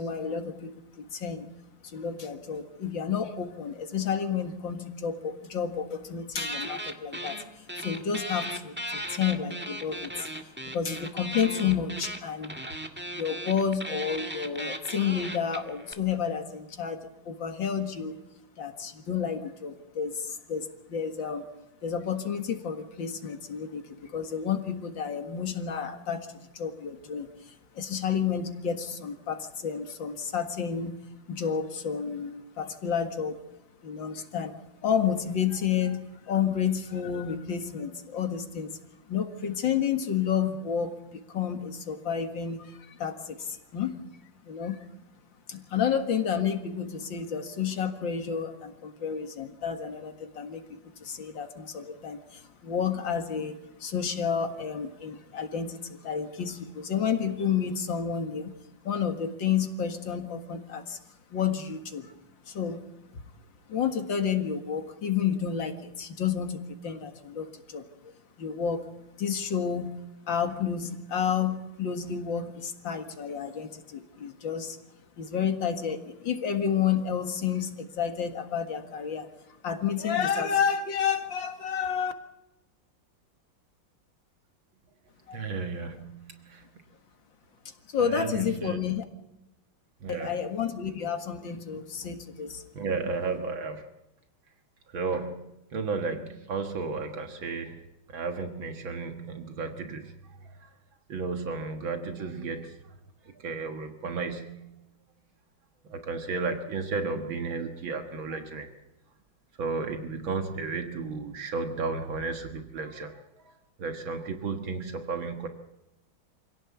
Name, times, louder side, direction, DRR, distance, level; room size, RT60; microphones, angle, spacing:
voice 1, 0.0-1.5 1.8-10.3 10.7-12.5 13.1-17.0 17.3-18.2 18.6-21.5 21.8-26.3 26.5-31.0 31.3-33.4 33.8-34.6 34.8-38.8 39.1-44.0 44.4-44.8 45.5-58.6 58.8-61.0 61.3-62.1 62.5-62.8 63.7-68.1 68.4-68.9 69.2-70.0 70.3-74.8 75.2-79.3 79.6-82.1 85.3-85.4 87.9-89.0 90.1-92.6, left 7 dB, 60° left, 7 dB, 2.5 m, -30 dB
sound 1, 6.3-7.4 7.7-15.9, equal, 5° right, 1.5 m, -36 dB
voice 2, 85.3-86.7 88.0-88.8 90.0-90.4 92.7-93.9 94.9-100.7 101.1-102.9 103.2-104.8 105.9-108.7 109.6-115.5, right 4 dB, 65° right, 6 dB, 2.2 m, -34 dB
26.0 x 16.5 x 8.4 m, 0.94 s
omnidirectional pair, 2.3 m